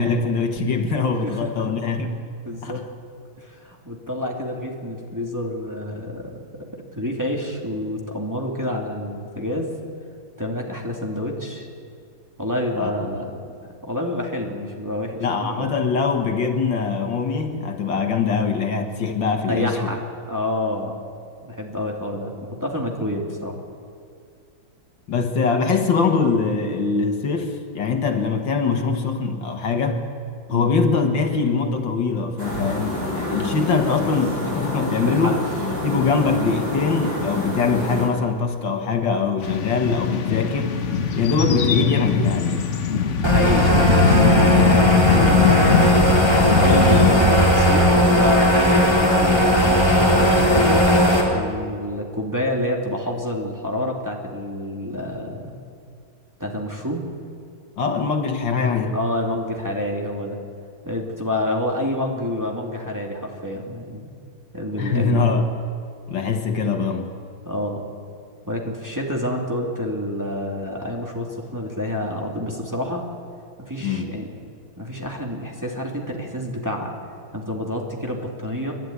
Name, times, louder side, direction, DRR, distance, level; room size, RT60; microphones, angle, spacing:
voice 1, 0.0-2.2 2.6-2.8 12.8-12.9 15.2-19.9 25.1-30.1 30.5-35.4 35.8-40.8 41.2-42.6 57.8-58.9 64.8-65.5 66.1-67.1 73.8-74.2, left 4 dB, 70° left, 5 dB, 2.2 m, -22 dB
voice 2, 1.2-1.7 2.4-2.8 3.4-6.3 6.7-9.7 10.4-11.7 12.4-13.3 13.8-15.7 19.5-20.9 21.4-23.6 30.5-30.7 35.1-35.4 43.2-45.4 46.4-50.8 51.3-55.5 56.4-57.0 58.9-60.4 60.8-64.1 64.5-65.2 67.4-67.8 68.5-73.0 73.7-74.3 74.8-76.9 77.3-78.7, left 1 dB, 10° right, -1 dB, 2.8 m, -28 dB
sound 1, 32.4-38.1, left 1 dB, 65° right, 5.5 m, -27 dB
sound 2, 39.4-47.2, left 7 dB, 45° left, 1.1 m, -21 dB
sound 3, 43.2-51.2, equal, 10° left, 3.4 m, -16 dB
29.0 x 12.0 x 9.7 m, 2.4 s
omnidirectional pair, 2.2 m